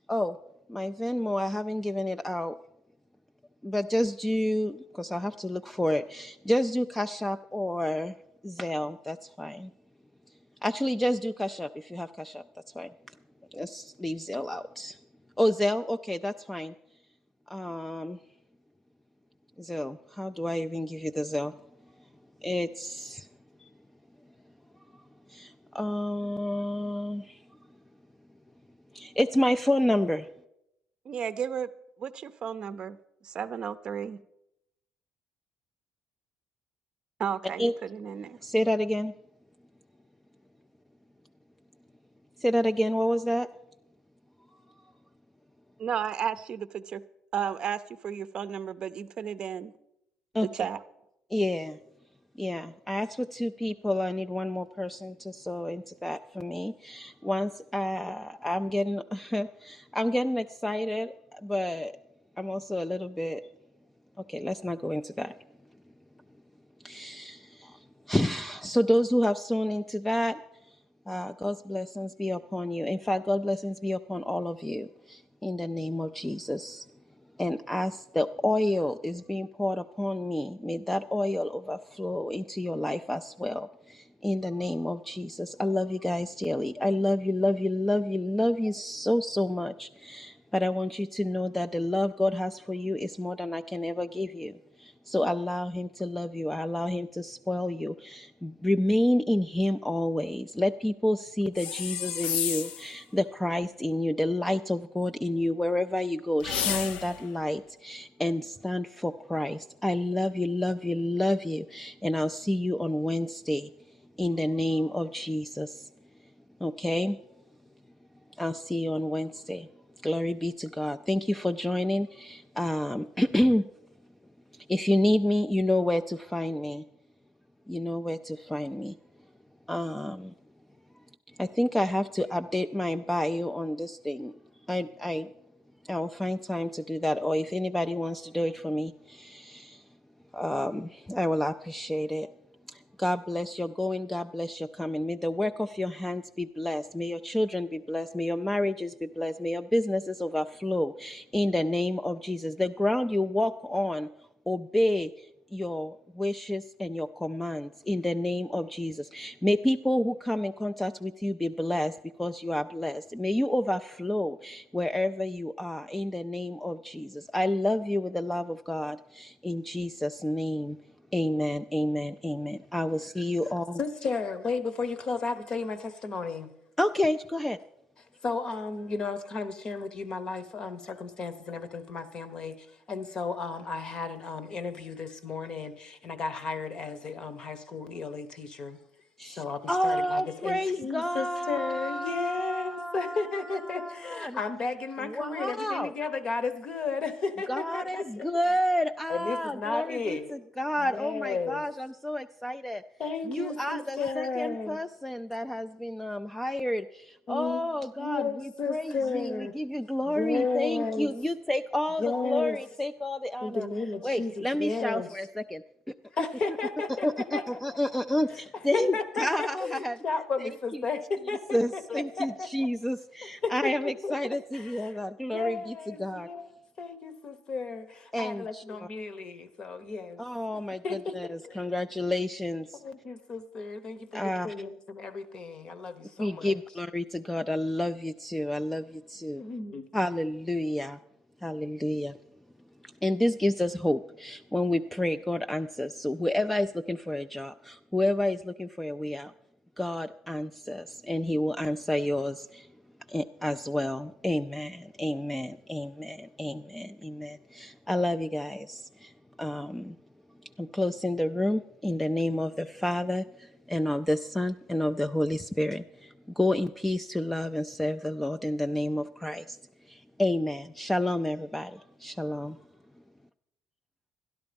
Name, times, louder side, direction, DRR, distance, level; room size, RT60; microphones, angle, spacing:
voice 1, 0.7-2.5 3.6-8.1 8.4-9.7 10.6-12.4 12.8-12.9 13.6-14.9 15.4-16.7 17.5-18.2 19.7-21.5 22.4-23.2 25.4-25.5 25.8-27.2 29.0-30.2 37.6-37.7 38.4-39.1 42.4-43.5 50.4-50.5 51.3-51.7 52.4-55.1 55.5-61.1 61.4-61.9 62.4-63.4 64.3-65.3 66.8-67.4 68.1-70.3 71.1-74.9 75.4-76.8 77.4-83.7 84.2-94.5 95.1-113.7 114.2-115.7 116.6-117.1 118.4-119.6 120.0-123.6 124.7-126.8 127.7-128.9 129.7-130.3 131.4-134.3 134.7-135.3 135.9-138.9 139.3-139.6 140.3-142.3 143.0-148.9 149.2-154.1 154.5-155.1 155.5-155.9 156.2-161.9 162.2-167.1 167.3-170.8 171.1-173.8 176.8-177.6 189.2-189.4 189.7-194.4 195.0-195.9 197.5-202.8 203.3-206.8 207.3-213.7 214.0-215.6 217.0-220.0 220.4-220.8 221.5-226.3 228.1-228.6 230.2-232.6 234.1-234.5 236.2-238.8 239.1-239.4 239.9-241.0 241.4-242.1 243.0-247.5 247.9-249.3 249.8-252.3 253.1-258.8 259.4-259.9 260.6-263.2 263.7-265.8 266.4-269.4 270.2-271.7 272.0-272.5, left 1 dB, 5° left, 8 dB, 0.3 m, -29 dB
voice 2, 31.0-31.7 32.0-33.0 33.2-34.2 37.2-38.4 45.8-47.0 47.3-49.7 50.5-50.8, right 8 dB, 45° right, 13 dB, 0.6 m, -33 dB
sound 1, 101.6-102.9 106.4-107.3, left 9 dB, 85° left, 0.6 m, -31 dB
voice 3, 173.8-176.5 178.2-188.8 189.2-198.3 199.1-200.4 200.8-201.6 203.0-204.8 207.3-209.5 210.1-211.1 212.0-212.6 213.4-215.1 216.1-217.6 218.3-218.4 218.7-222.7 223.4-224.1 224.5-224.9 225.2-226.5 226.8-230.2 230.8-231.6 232.8-236.5 239.4-239.8, left 4 dB, 45° left, 12 dB, 1.1 m, -34 dB
12.0 x 11.5 x 5.2 m, 0.83 s
cardioid pair, 110°, 2 cm